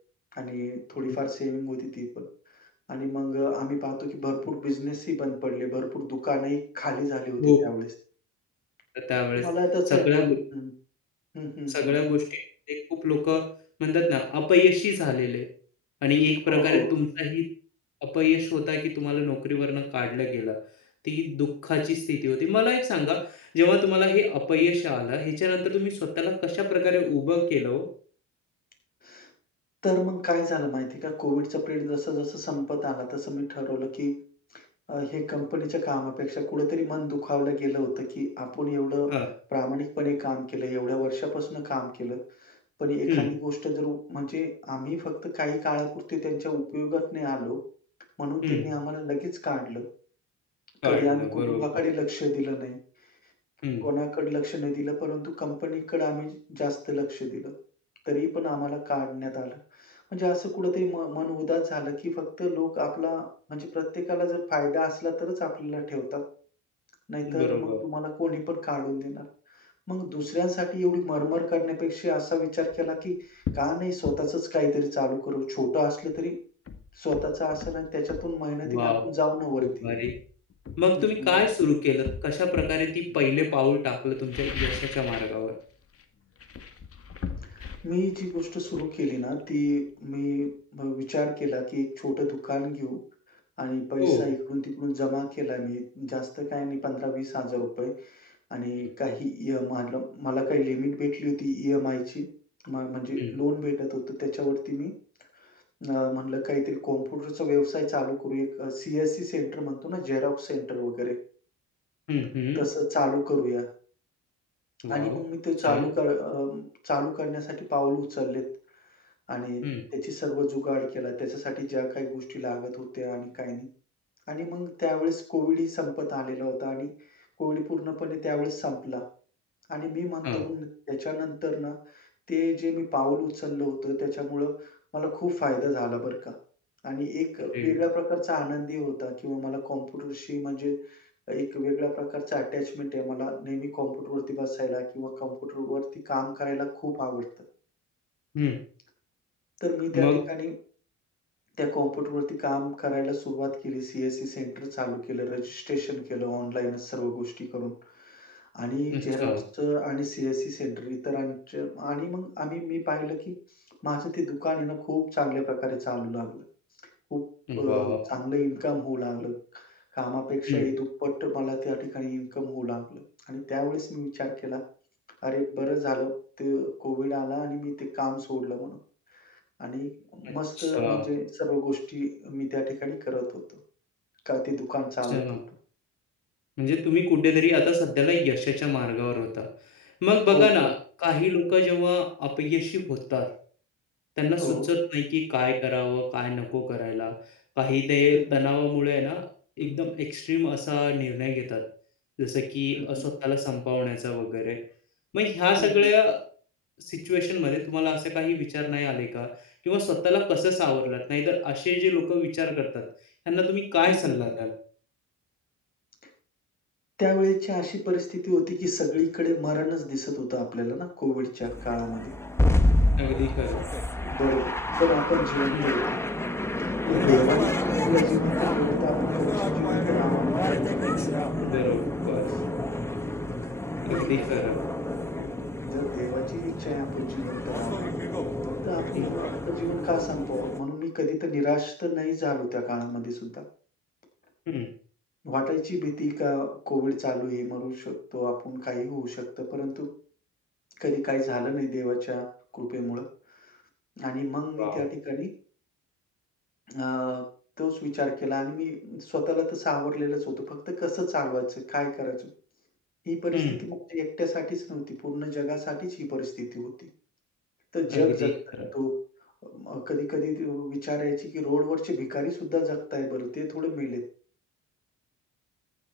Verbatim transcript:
आणि थोडीफार सेव्हिंग होती ती पण. आणि मग अ, आम्ही पाहतो की भरपूर बिझनेसही बंद पडले. भरपूर दुकानंही खाली झाली होती हो. त्यावेळेस. तर तर त्यावेळेस मला त्याचा एक सगळ्या गो हं. हं, हं, हं. सगळ्या गोष्टींमध्ये खूप लोकं म्हणतात ना, अपयशी झालेले आणि एक हो, प्रकारे हो. तुमचाही अपयश होता, की तुम्हाला नोकरीवरनं काढलं गेलं. ती दुःखाची स्थिती होती. मला एक सांगा, जेव्हा तुम्हाला हे अपयश आलं, ह्याच्यानंतर तुम्ही स्वतःला कशाप्रकारे उभं केलं हो? तर मग काय झालं माहिती आहे का, कोव्हिडचा पिरियड जसं-जसं संपत आला, तसं मी ठरवलं की अ, हे कंपनीच्या कामापेक्षा कुठेतरी मन दुखावलं गेलं होतं, की आपण एवढं हां. प्रामाणिकपणे काम केलं, एवढ्या वर्षापासून काम केलं. पण हं. एखादी गोष्ट जर उ- म्हणजे आम्ही फक्त काही काळापुरते त्यांच्या उपयोगात नाही आलो, म्हणून हं. त्यांनी आम्हाला लगेच काढलं. कधी आम्ही काढलं. बरोबर. कुटुंबाकडे लक्ष दिलं नाही. हं. कोणाकडे लक्ष नाही दिलं, परंतु कंपनीकडे आम्ही जास्त लक्ष दिलं. तरी पण आम्हाला काढण्यात आलं. म्हणजे असं कुठेतरी म मन उदास झालं, की फक्त लोक आपला म्हणजे प्रत्येकाला जर फायदा असला तरच आपल्याला ठेवतात. नाहीतर मग बरोबर. तुम्हाला कोणी पण काढून देणार. मग दुसऱ्यांसाठी एवढी मरमर करण्यापेक्षा असा विचार केला, की का नाही स्वतःचंच काहीतरी चालू करू. छोटं असलं तरी स्वतःचं असेल आणि त्याच्यातून मेहनतीने वॉव! आपण जाऊ ना खूप वरती. भारी. मग हं, तुम्ही हं. काय सुरू केलंत? कशाप्रकारे ती पहिले पाऊल टाकलं तुमच्या यशाच्या मार्गावर? मी जी गोष्ट सुरू केली ना, ती मी अ, विचार केला, की एक छोटं दुकान घेऊ आणि हो. पैसा इकडून-तिकडून जमा केला मी. जास्त काही नाही ₹पंधरा हजार वीस हजार आणि काही ई मला मला काही लिमिट भेटली होती ई-एम-आयची. म म्हणजे हं. लोन भेटत होतं. त्याच्यावरती मी अ, म्हणलं काहीतरी कॉम्प्युटरचा व्यवसाय चालू करू. एक सी-एस-सी सेंटर म्हणतो ना, झेरॉक्स सेंटर वगैरे, हं, हं. तसं चालू करूया. आणि वॉव! मग मी ते खूप चालू छान. कर अ, चालू करण्यासाठी पाऊल उचललेत आणि हं. त्याची सर्व जुगाड केला. त्याच्यासाठी ज्या काही गोष्टी लागत होत्या आणि काही नाही. आणि मग त्यावेळेस कोव्हिडही संपत आलेला होता आणि कोव्हिड पूर्णपणे त्यावेळेस संपला. आणि मी म्हणतो हां. मग त्याच्यानंतर ना, ते जे मी पाऊल उचललं होतं त्याच्यामुळं मला खूप फायदा झाला बरं का. आणि एक अरे वेगळ्या प्रकारचा आनंदही होता किंवा मला कॉम्प्युटरशी म्हणजे एक वेगळ्या प्रकारचं अटॅचमेंट आहे. मला नेहमी कॉम्प्युटरवरती बसायला किंवा कॉम्प्युटरवरती काम करायला खूप आवडतं. हं. तर मी त्या मग ठिकाणी त्या कॉम्प्युटरवरती काम करायला सुरुवात केली. सी-एस-सी सेंटर चालू केलं, रजिस्ट्रेशन केलं ऑनलाईनच सर्व गोष्टी करून आणि अच्छा. झेरॉक्सचं आणि सी-एस-सी सेंटर इतरांच्या आणि मग आम्ही मी पाहिलं, की माझं ते दुकान आहे ना खूप चांगल्या प्रकारे चालू लागलं. खूप अ, वॉव! चांगलं इन्कम होऊ लागलं. हं. कामापेक्षाही दुप्पट मला त्या ठिकाणी इन्कम होऊ लागलं आणि त्यावेळेस मी विचार केला, "अरे, बरं झालं ते कोव्हिड आला आणि मी ते काम सोडलं म्हणून." आणि मस्त अच्छा. म्हणजे सर्व गोष्टी मी त्या ठिकाणी करत होतो. का ते दुकान चालवत अच्छा. होतो. म्हणजे तुम्ही कुठेतरी आता सध्याला यशाच्या मार्गावर होता. मग हो, बघा ना, हो. काही लोकं जेव्हा अपयशी होतात, त्यांना हो. सुचत नाही की काय करावं, काय नको करायला. काही ते हं, हं. तणावामुळे आहे ना, एकदम एक्स्ट्रीम असा निर्णय घेतात. जसं की हं, अ, हं. स्वतःला संपवण्याचा वगैरे. मग ह्या हं, हं. सगळ्या सिच्युएशनमध्ये तुम्हाला असे काही विचार नाही आले का? किंवा स्वतःला कसं सावरलात? नाहीतर असे जे लोकं विचार करतात, त्यांना तुम्ही काय हं, हं. सल्ला द्याल? त्यावेळेची अशी परिस्थिती होती, की सगळीकडे मरणच दिसत होतं आपल्याला ना कोव्हिडच्या काळामध्ये. अगदी खरं. बरोबर. पण आपण जिवंत होतो. तर देवाने पण आपल्याला जिवंत ठेवलं, तर आपण थोडंसं जिवंत राहावं ना. बरोबर. नाही अगदी का? खरं. जर देवाची इच्छा आहे आपण जिवंत राहावं, तर आपण हं. मग आपलं जीवन का संपवावं? म्हणून मी कधी तर निराश तर नाही झालो त्या काळामध्ये सुद्धा. हं. वाटायची भीती का कोव्हिड चालू आहे, मरू शकतो आपण, काहीही होऊ शकतं. परंतु कधी काही झालं नाही देवाच्या कृपेमुळं आणि मग मी त्या वॉव! ठिकाणी अ, तोच विचार केला आणि मी स्वतःला तर सावरलेलंच होतं. फक्त कसं चालवायचं, काय करायचं? ही हं. परिस्थिती माझ्या एकट्यासाठीच नव्हती, पूर्ण जगासाठीच ही परिस्थिती होती. तर जग अगदी जगतंय खरं. तो अ, कधी-कधी विचार यायचे, की रोडवरचे भिकारी सुद्धा जगताय बरं, ते थोडे मेलेत.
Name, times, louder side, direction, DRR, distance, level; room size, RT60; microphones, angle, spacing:
voice 1, 0.3-2.3 2.9-7.9 9.3-10.2 10.5-10.7 11.3-12.0 16.5-16.9 29.0-29.3 29.8-34.2 34.5-34.6 34.9-39.1 39.5-42.5 42.8-47.6 48.2-49.8 50.8-52.8 53.8-57.5 58.1-66.2 67.1-69.3 69.9-76.4 77.0-79.6 81.0-81.4 87.6-93.0 93.6-102.3 102.6-104.9 105.8-111.2 112.5-113.7 114.9-118.4 119.3-119.6 119.9-123.7 124.3-126.9 127.4-129.0 129.7-136.4 136.8-141.0 141.3-147.2 149.6-150.5 151.6-163.3 163.8-166.4 167.1-167.3 167.6-169.6 169.9-174.6 175.2-178.8 179.6-179.9 180.2-183.3 184.3-185.2 190.3-190.7 194.4-194.7 198.1-198.2 202.7-203.0 205.6-205.9 213.9-214.2 217.0-222.1 224.0-224.5 224.8-226.0 226.9-227.5 227.8-230.4 230.6-231.0 233.4-233.5 233.8-234.2 235.2-237.9 238.6-243.4 245.2-249.9 250.8-252.3 252.5-253.1 254.0-255.3 256.7-257.3 257.6-262.2 263.1-266.9 267.7-268.3 268.7-269.0 269.5-274.0, left 2 dB, 30° left, 4 dB, 5.8 m, -29 dB
voice 2, 8.9-9.5 9.9-10.4 11.7-12.4 12.7-13.4 13.8-15.5 16.0-17.5 18.0-20.6 21.0-27.9 39.1-39.3 43.1-43.3 48.4-48.7 50.8-51.8 53.6-53.8 67.3-67.8 78.7-79.0 79.6-80.1 80.8-85.5 94.0-94.3 103.2-103.3 112.1-112.6 114.8-115.2 115.6-115.9 119.6-119.8 130.2-130.4 137.5-137.8 148.3-148.6 149.9-150.2 158.9-159.4 167.5-168.1 170.5-170.7 180.2-181.0 185.1-185.4 186.6-189.5 189.7-190.7 191.0-193.3 194.2-199.3 199.6-201.6 202.2-204.6 205.1-206.2 206.8-209.3 209.6-212.8 213.3-214.5 223.0-223.6 225.5-225.7 226.9-227.2 231.4-232.3 233.9-234.5 239.0-239.1 244.5-244.7 254.6-254.8 263.3-263.6 267.9-268.3, left 6 dB, 70° left, 3 dB, 2.6 m, -25 dB
sound 1, 72.7-72.8 73.4-73.7 74.0-74.2 76.1-76.2 76.7-78.3 79.4-79.5 80.1-81.5 82.0-82.9 84.1-85.4 85.7-86.0 86.4-89.9 90.2-90.3, left 6 dB, 50° left, 2.1 m, -36 dB
sound 2, 221.4-240.6, left 1 dB, 10° left, 1.4 m, -28 dB
14.0 x 10.5 x 4.7 m, 0.41 s
cardioid pair, 90°, 30 cm